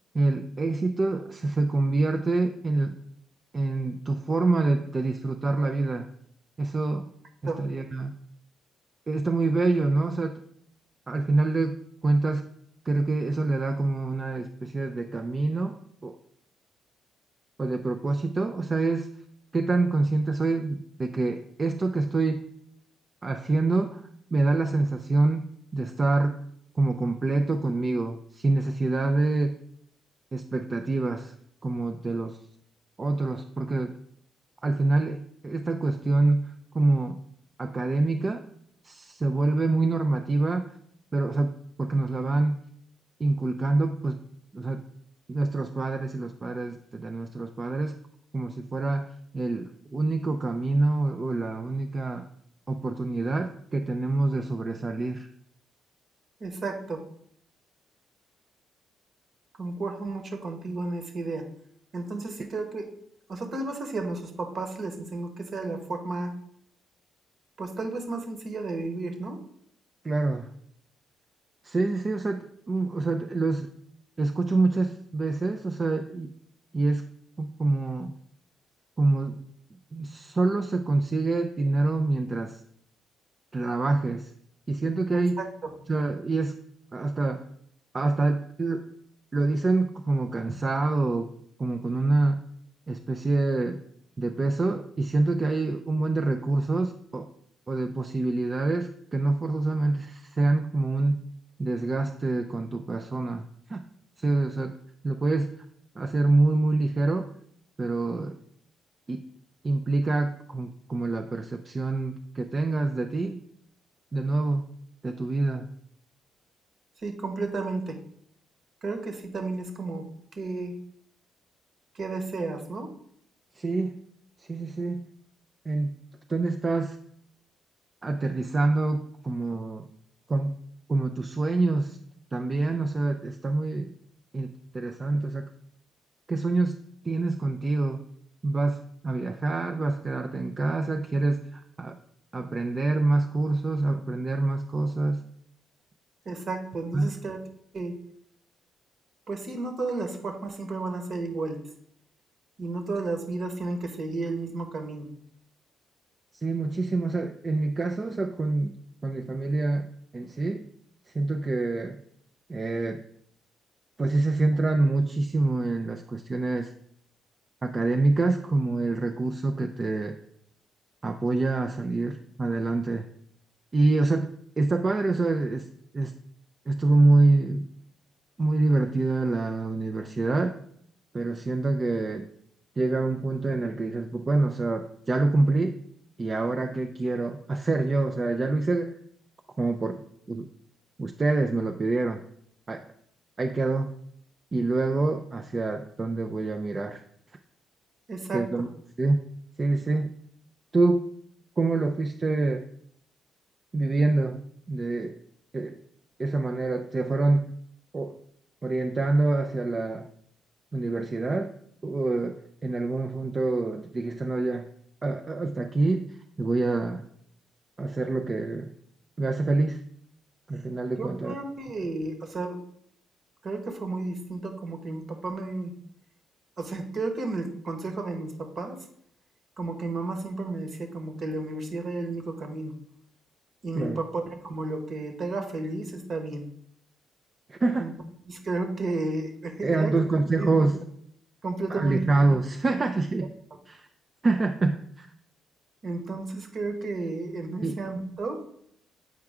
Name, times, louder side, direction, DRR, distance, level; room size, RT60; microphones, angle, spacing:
voice 1, 0.1-3.0 3.5-6.1 6.6-7.1 7.4-8.2 9.1-10.4 11.1-12.5 12.9-16.2 17.6-19.1 19.5-22.5 23.2-24.0 24.3-26.4 26.8-29.6 30.3-31.3 31.6-32.4 33.0-33.9 34.6-37.2 37.6-38.4 38.8-40.6 41.1-42.6 43.2-44.2 44.5-44.8 45.3-47.9 48.3-49.1 49.3-52.3 52.7-55.3 70.0-70.5 71.6-73.7 74.2-76.3 76.7-77.1 77.4-78.1 79.0-79.4 79.7-82.6 83.5-84.3 84.7-85.4 85.9-86.6 86.9-87.5 87.9-88.9 89.3-91.3 91.6-92.4 92.9-93.8 94.2-97.3 97.7-101.3 101.6-103.8 104.2-104.8 105.0-105.5 106.0-107.3 107.8-108.4 109.1-109.2 109.6-113.4 114.1-114.7 115.0-115.7 123.6-124.0 124.5-125.0 125.7-126.0 126.3-127.0 128.0-129.9 130.3-130.6 130.9-132.0 132.3-133.9 134.3-135.5 136.3-138.0 138.4-142.0 142.3-145.2 146.9-147.1 156.3-158.8 159.0-159.9 160.1-160.7 161.1-162.0 162.5-163.0 164.0-166.7 167.6-170.2 171.0-173.1 173.7-174.3 174.6-175.7 175.9-176.1 176.7-177.7 178.4-180.6 181.1-182.3 182.8-185.8 186.2-189.0 189.6-190.0 190.3-190.5 191.0-192.2 192.7-192.9 193.4-193.9 194.5-197.0 198.3-198.7 199.0-199.3 199.6-200.1 200.7-201.1 201.6-202.7 203.7-204.4 204.7-205.2 205.5-205.8 206.2-207.5 207.9-208.2 208.6-210.1 210.7-211.5 211.8-214.7 215.0-217.0 217.8-218.7 219.2-219.8 220.5-221.3 233.8-234.0 237.5-237.9 239.6-240.8 241.7-243.3 243.7-243.9 244.2-245.1 247.6-247.8, right 3 dB, 30° right, 5 dB, 0.4 m, -26 dB
voice 2, 56.4-57.0 59.6-61.4 61.9-62.9 63.3-66.3 67.6-69.4 85.4-85.7 117.0-118.0 118.8-120.1 120.3-120.8 121.9-122.9 146.2-147.4 147.7-147.9 149.3-151.6 152.6-155.1 198.1-198.5 221.0-222.6 223.4-225.7 226.6-228.8 229.6-232.7 233.6-236.5 237.8-237.9 238.3-239.9 240.4-240.7 241.4-242.1 245.8-248.4, right 3 dB, 50° right, 6 dB, 1.1 m, -32 dB
7.7 x 4.6 x 3.6 m, 0.67 s
cardioid pair, 90°, 0 cm